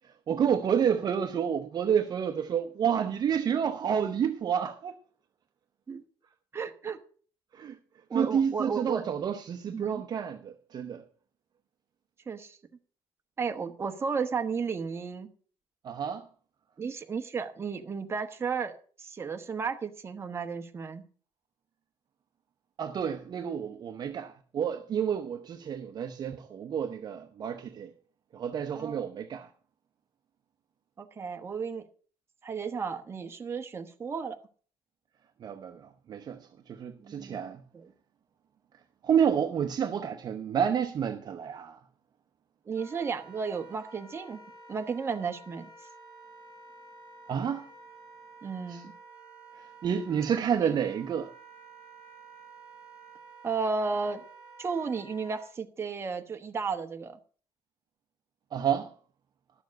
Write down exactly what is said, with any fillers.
我跟我国内的朋友说，我国内的朋友都说，哇，你这个学校好离谱啊！我说第一次知道我我我我找到实习不让干的，真的。确实。哎，我我搜了一下你领英，啊哈，你写你选你你 Bachelor 写的是 Marketing 和 Management。啊，对，那个我我没改，我因为我之前有段时间投过那个 marketing，然后但是后面我没改。OK，我以为你还在想你是不是选错了？没有没有没有，没选错，就是之前后面我我记得我改成 management 了呀。你是两个有 marketing marketing management。啊？嗯。你你是看的哪一个？呃，就你 University 就医大的这个。啊哈。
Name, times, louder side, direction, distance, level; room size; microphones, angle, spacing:
voice 1, 0.3-5.0 7.5-7.8 8.1-11.0 15.8-16.2 22.8-27.9 28.3-29.5 35.4-37.6 39.0-41.8 47.3-47.7 48.7-48.8 49.8-51.3 58.5-58.9, right 8 dB, 45° right, 0.8 m, -29 dB
voice 2, 6.5-7.0 8.1-9.0 9.7-10.0 12.3-12.6 13.4-15.3 16.8-18.7 19.0-21.0 28.7-29.1 31.0-31.9 32.4-34.4 37.0-37.4 37.7-37.9 42.7-44.4 44.7-45.7 48.4-48.9 50.6-50.8 53.4-54.2 54.6-57.2, right 5 dB, 25° right, 1.1 m, -33 dB
Wind instrument woodwind instrument, 42.7-55.5, right 3 dB, 35° left, 7.5 m, -51 dB
12.0 x 7.1 x 6.3 m
cardioid pair, 150°, 10 cm